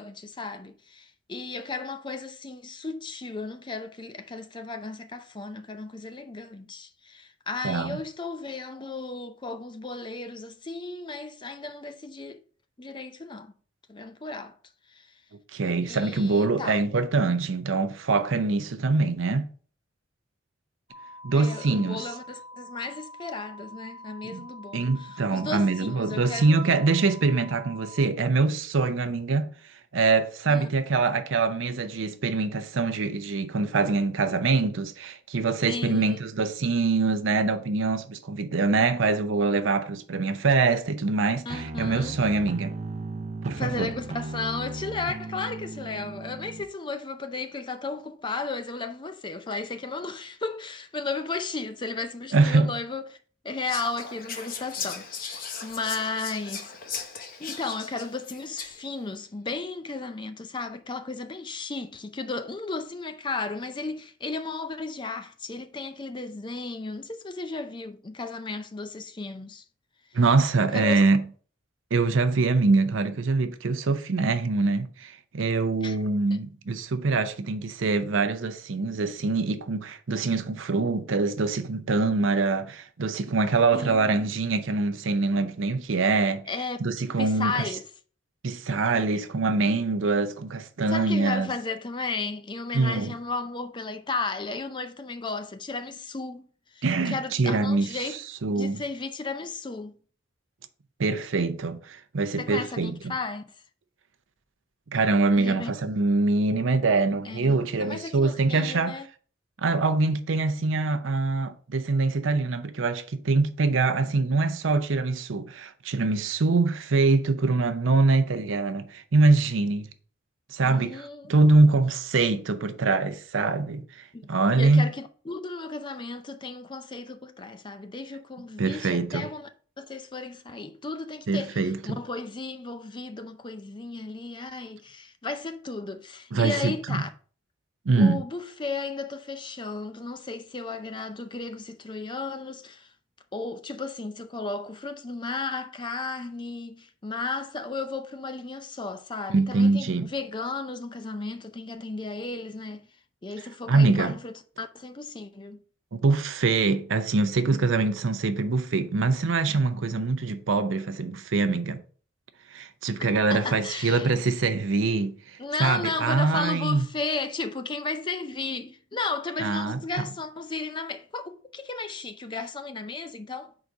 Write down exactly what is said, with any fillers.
antes, sabe? E eu quero uma coisa assim, sutil, eu não quero aquele, aquela extravagância cafona, eu quero uma coisa elegante. Aí eu Tá. estou vendo com alguns boleiros assim, mas ainda não decidi direito, não. Tô vendo por alto. Ok, sabe que o E bolo tá, é importante, então foca nisso também, né? é, o bolo é Docinhos. uma das coisas mais esperadas, né? A mesa do bolo. Os Então, a mesa do docinhos, bolo. eu Docinho, eu quero. quero... deixa eu experimentar com você. É meu sonho, amiga. É, sabe, ter Hum, aquela, aquela mesa de experimentação de, de quando fazem em casamentos, que você experimenta sim. os docinhos, né? Dá opinião sobre os convidados, né? Quais eu vou levar para minha festa e tudo mais. É o meu Uhum. sonho, amiga. Por Fazer favor. degustação, eu te levo, é claro que eu te levo. Eu nem sei se o noivo vai poder ir, porque ele tá tão ocupado, mas eu levo você. Eu vou falar, esse aqui é meu noivo, meu noivo postiço, ele vai substituir o noivo real aqui na degustação. Mas, então, eu quero docinhos finos, bem casamento, sabe? Aquela coisa bem chique, que o do- um docinho é caro, mas ele, ele é uma obra de arte, ele tem aquele desenho. Não sei se você já viu em casamento doces finos. Nossa, Eu quero esse. é, eu já vi, amiga, claro que eu já vi, porque eu sou finérrimo, né? Eu, eu super acho que tem que ser vários docinhos, assim, e com docinhos com frutas, doce com tâmara, doce com aquela outra Sim. laranjinha que eu não sei, nem lembro nem o que é, É, doce com as pisales. pisales, com amêndoas, com Sabe o que eu quero castanhas. fazer também? Em homenagem ao Hum, meu amor pela Itália. E o noivo também gosta. Tiramisu. Eu quero arrumar um jeito tiramisu, de servir tiramisu. perfeito, vai ser Você conhece alguém que perfeito. faz? Caramba, Ele amiga, eu é não faço a bem. mínima ideia. No Rio, o É, mas tiramisu, aqui você não tem que tem, achar né? a- alguém que tenha, assim, a, a descendência italiana, porque eu acho que tem que pegar, assim, não é só o tiramisu. O tiramisu feito por uma nona italiana. Imagine, sabe? Hum, Todo um conceito por trás, sabe? eu Olha, quero que tudo no meu casamento tenha um conceito por trás, sabe? Desde o convite até o perfeito, momento que vocês forem sair. Tudo tem que ter perfeito. uma poesia envolvida, uma coisinha ali. Ai, vai ser tudo. Vai E ser aí tudo. tá. O Hum, buffet ainda tô fechando. Não sei se eu agrado gregos e troianos. Ou, tipo assim, se eu coloco frutos do mar, carne, massa, ou eu vou pra uma linha só, sabe? Também tem entendi. veganos no casamento, tem que atender a eles, né? E aí, se focar em carne, Amiga, frutos do mar, isso é impossível. buffet, assim, eu sei que os casamentos são sempre buffet, mas você não acha uma coisa muito de pobre fazer buffet, amiga? Tipo, que a galera faz fila pra se servir, Não, sabe? não, quando eu falo Ai, buffet, é tipo, quem vai servir? Não, eu tô imaginando os ah, tá. garçons irem na mesa. O que que é mais chique? O garçom ir na mesa, então?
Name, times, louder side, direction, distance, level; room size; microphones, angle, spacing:
voice 1, 0.0-12.4 12.8-13.5 13.9-14.6 14.9-15.1 15.9-16.8 21.3-26.6 30.5-30.7 35.6-36.2 41.5-42.2 43.6-53.2 53.4-56.7 57.4-69.6 70.1-70.2 70.6-71.1 75.8-76.0 83.7-84.2 86.5-86.8 87.2-87.8 90.9-98.2 98.5-100.0 102.4-103.4 105.3-105.7 107.2-109.1 120.6-121.3 124.1-129.5 129.8-137.1 138.0-142.9 143.3-152.9 153.2-155.6 163.3-164.1 165.4-173.5, left 3 dB, 25° left, 0.5 m, -34 dB
voice 2, 7.6-8.0 15.5-19.5 21.2-22.0 24.2-24.4 24.7-29.5 29.9-42.8 43.4-43.9 52.3-52.7 70.1-71.2 71.9-86.4 86.8-87.6 88.4-91.5 92.7-93.1 96.8-98.1 98.4-98.8 101.0-103.1 104.9-109.0 109.6-119.9 120.5-121.0 121.3-124.9 128.6-129.3 131.3-132.0 136.3-137.0 137.9-138.2 149.3-150.1 153.7-154.2 155.9-161.8 162.5-166.9 169.4-169.8, right 3 dB, 90° right, 0.6 m, -24 dB
sound 1, 20.9-28.1, left 1 dB, 75° left, 2.2 m, -45 dB
sound 2, 41.5-46.6, right 2 dB, 35° right, 0.5 m, -36 dB
Whispering, 53.6-59.0, left 6 dB, 45° left, 0.9 m, -37 dB
4.8 x 4.0 x 5.8 m
head